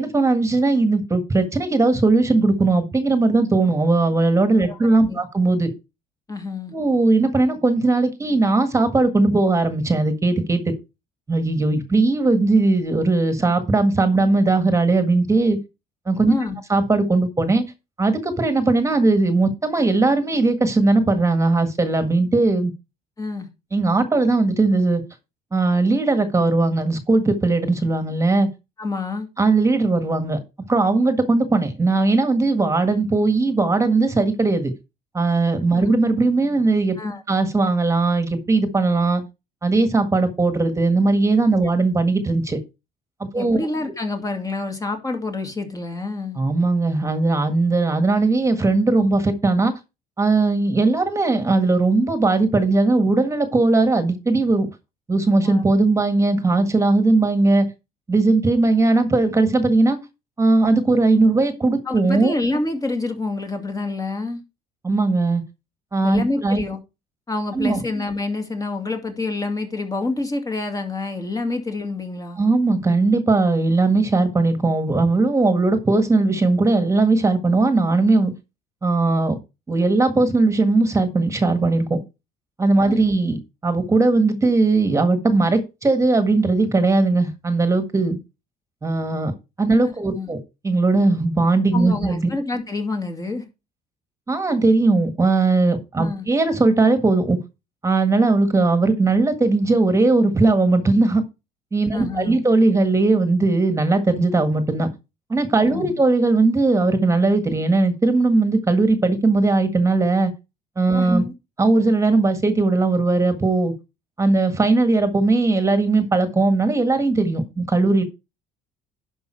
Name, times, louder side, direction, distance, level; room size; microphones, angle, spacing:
voice 1, 0.0-5.7 6.7-10.7 11.3-15.6 16.1-16.3 16.7-17.6 18.0-22.7 23.7-25.0 25.5-28.5 29.4-30.4 30.7-34.7 35.1-36.9 37.3-39.2 39.6-42.6 43.3-43.7 46.4-49.7 50.2-54.7 55.1-57.7 58.1-60.0 60.4-62.3 64.8-65.4 65.9-66.6 67.5-67.8 72.4-78.3 78.8-79.4 79.7-82.0 82.6-83.4 83.6-88.2 88.8-89.3 89.6-90.4 90.6-92.3 94.3-97.4 97.8-101.2 101.7-104.9 105.3-110.3 110.8-111.2 111.6-113.7 114.2-118.0, right 3 dB, 15° right, 1.7 m, -19 dB
voice 2, 4.7-5.2 6.3-6.7 16.3-16.6 23.2-23.5 28.8-29.3 35.8-35.9 37.0-37.2 43.3-46.4 55.4-55.6 61.9-64.4 66.0-66.8 67.3-72.4 82.9-83.1 89.7-90.3 91.7-93.4 96.0-96.3 101.9-102.4 105.7-106.0 110.9-111.3, left 3 dB, 20° left, 2.2 m, -27 dB
11.0 x 5.5 x 4.5 m
cardioid pair, 110°, 17 cm